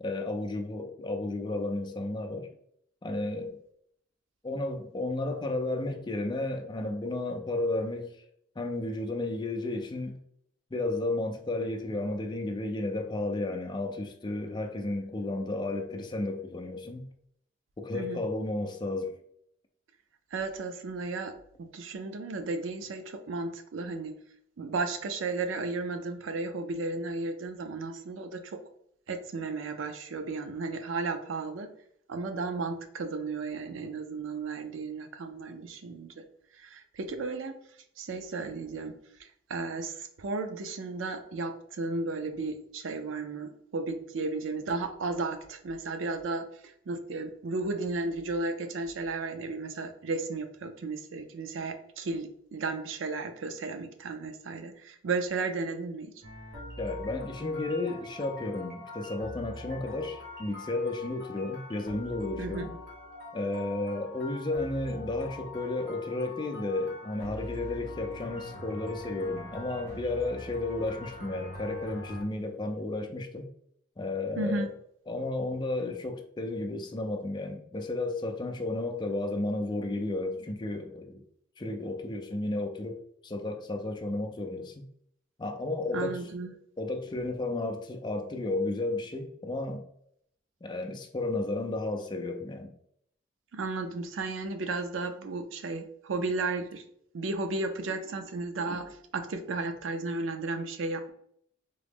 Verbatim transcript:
e, abur cubur, abur cubur alan insanlar var. Hani ona onlara para vermek yerine hani buna para vermek hem vücuduna iyi geleceği için biraz daha mantıklı hale getiriyor ama dediğin gibi yine de pahalı yani. Altı üstü herkesin kullandığı aletleri sen de kullanıyorsun. Bu Hı kadar hı. pahalı olmaması lazım. Evet aslında ya düşündüm de dediğin şey çok mantıklı hani başka şeylere ayırmadığın parayı hobilerine ayırdığın zaman aslında o da çok etmemeye başlıyor bir yandan. Hani hala pahalı ama daha mantık kazanıyor yani en azından verdiğin rakamlar düşününce. Peki böyle şey söyleyeceğim. Ee, spor dışında yaptığın böyle bir şey var mı? Hobi diyebileceğimiz daha az aktif mesela biraz daha nasıl diyeyim ruhu dinlendirici olarak geçen şeyler var ya, ne bileyim mesela resim yapıyor kimisi, kimisi kilden bir şeyler yapıyor seramikten vesaire. Böyle şeyler denedin mi hiç? Yani ben işim gereği şey yapıyorum. İşte sabahtan akşama kadar bilgisayar başında oturuyorum. Yazılımla Hı hı. uğraşıyorum. Ee, o yüzden hani daha çok böyle oturarak değil de hani hareket ederek yapacağım sporları seviyorum. Ama bir ara şeyle uğraşmıştım yani kare kalem çizimiyle falan uğraşmıştım. Ee, Hı hı. ama onda çok dediğim gibi ısınamadım yani. Mesela satranç oynamak da bazen bana zor geliyor. Çünkü sürekli oturuyorsun yine oturup sata- satranç oynamak zorundasın. Ha, ama odak Anladım. odak süreni falan artır, arttırıyor. O güzel bir şey. Ama yani spora nazaran daha az seviyorum yani. Anladım. Sen yani biraz daha bu şey hobiler bir hobi yapacaksan seni daha aktif bir hayat tarzına yönlendiren bir şey yap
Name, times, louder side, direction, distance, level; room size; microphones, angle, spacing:
voice 1, 0.0-2.5 3.0-3.6 4.4-8.1 8.6-10.1 10.7-17.1 17.8-19.2 56.8-62.7 63.3-73.5 74.0-74.7 75.1-81.2 81.6-84.8 85.4-86.2 86.8-89.8 90.6-92.7, left 2 dB, 25° left, 0.4 m, -33 dB
voice 2, 17.9-18.3 20.3-24.2 24.6-28.6 29.1-31.7 32.1-36.2 36.5-37.7 38.0-56.1 62.4-62.7 74.4-74.7 85.9-86.5 93.5-96.8 97.1-101.1, right 3 dB, 90° right, 0.4 m, -34 dB
sound 1, 56.2-72.2, left 1 dB, 60° right, 1.4 m, -43 dB
3.6 x 2.0 x 3.4 m
head